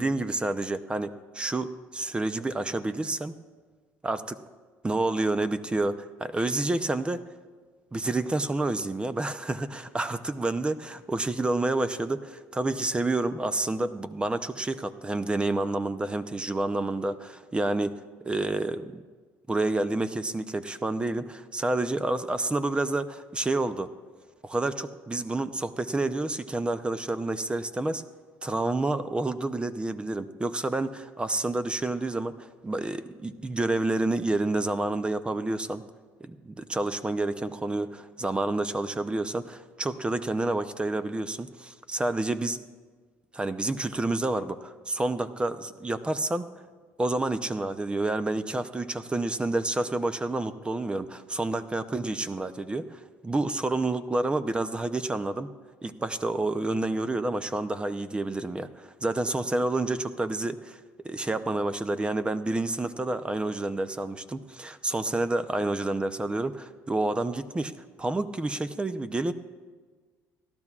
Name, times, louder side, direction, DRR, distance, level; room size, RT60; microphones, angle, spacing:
voice 1, 0.0-3.3 4.0-4.4 4.8-7.2 7.9-19.0 19.5-23.9 24.4-28.0 28.4-35.8 36.2-42.6 43.3-46.5 47.0-55.5 55.8-60.8 61.0-67.7 68.0-69.3, right 2 dB, 20° right, 12 dB, 0.6 m, -29 dB
17.5 x 12.0 x 2.4 m, 1.5 s
supercardioid pair, 80°, 6 cm